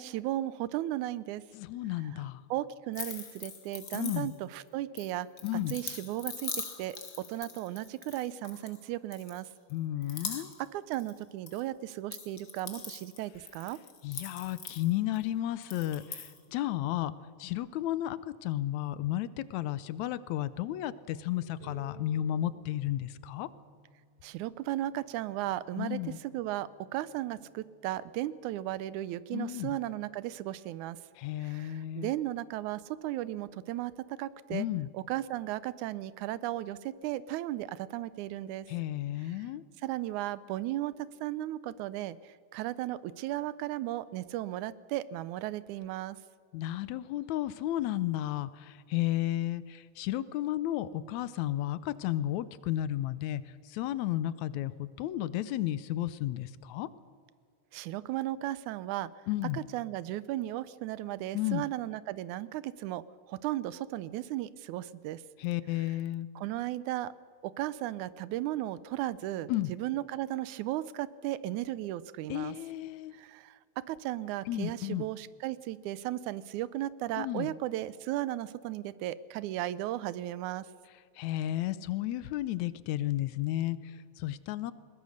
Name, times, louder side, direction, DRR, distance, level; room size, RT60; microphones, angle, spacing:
voice 1, 0.0-1.4 2.1-2.2 2.5-5.3 5.5-9.5 10.3-13.8 24.2-31.0 31.4-34.7 34.9-38.7 39.3-39.5 39.8-40.9 41.2-46.2 57.7-59.3 59.5-65.2 66.4-67.1 67.4-72.6 73.1-73.6 73.9-80.7, right 14 dB, 85° right, 18 dB, 2.1 m, -35 dB
voice 2, 1.5-2.4 3.9-4.4 5.4-5.8 9.7-10.5 14.0-23.5 25.8-26.2 29.3-29.7 31.2-32.1 34.5-34.9 38.7-39.6 46.5-56.9 59.3-59.7 61.3-61.6 65.4-66.3 69.5-69.7 72.3-73.1 74.5-75.1 77.2-77.5 81.2-84.7, left 13 dB, 75° left, 16 dB, 1.9 m, -33 dB
sound 1, 2.9-4.6 5.0-8.8 9.1-9.7 10.0-11.6 11.9-15.2 15.6-16.4, left 6 dB, 40° left, 1.9 m, -42 dB
sound 2, 21.6-29.2, equal, 45° right, 3.8 m, -57 dB
21.0 x 20.0 x 6.5 m, 2.2 s
omnidirectional pair, 3.4 m